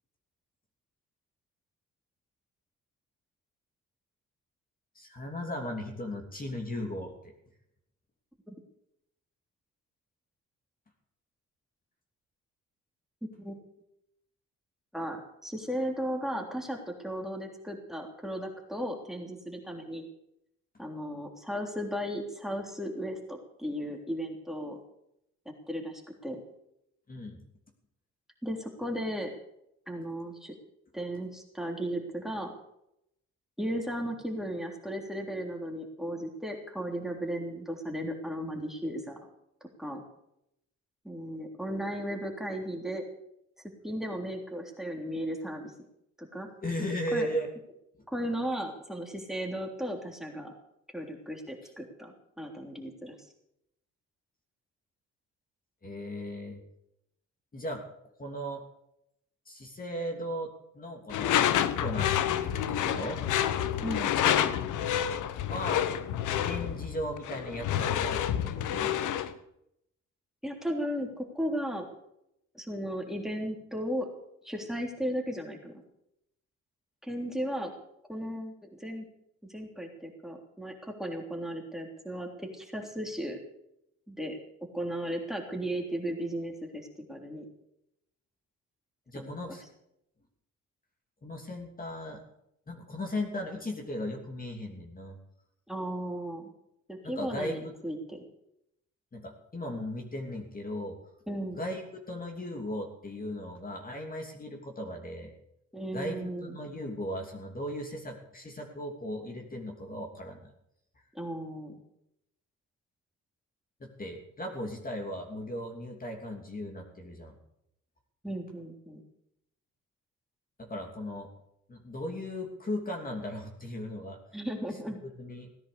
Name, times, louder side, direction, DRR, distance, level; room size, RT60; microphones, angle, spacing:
voice 1, 4.9-7.3 27.1-27.4 46.6-47.5 55.8-56.6 57.5-57.8 58.2-58.6 59.5-63.2 65.5-65.9 66.4-68.9 89.1-89.6 91.2-92.2 92.7-95.2 97.0-97.7 99.1-101.0 101.5-105.3 105.9-110.5 113.8-117.3 120.6-121.3 121.7-124.2 125.2-125.5, left 1 dB, 30° left, 2 dB, 3.0 m, -37 dB
voice 2, 14.9-20.0 20.8-24.8 25.5-26.4 28.4-29.3 29.9-30.6 30.9-32.5 33.6-39.2 39.6-40.0 41.1-43.0 43.8-45.7 46.2-46.5 47.1-47.3 48.1-50.5 50.9-53.3 63.8-64.1 70.4-71.9 72.5-74.1 74.4-75.8 77.0-77.7 78.1-79.1 79.5-83.4 84.1-84.4 84.7-87.5 89.1-89.3 95.7-96.5 96.9-98.2 101.3-101.6 105.7-106.6 111.1-111.8 118.2-119.0 124.3-125.0, equal, ahead, 2 dB, 3.4 m, -35 dB
Door / Screech, 61.1-69.3, left 10 dB, 85° left, 1.0 m, -28 dB
17.5 x 10.5 x 7.0 m, 0.78 s
cardioid pair, 90°, 30 cm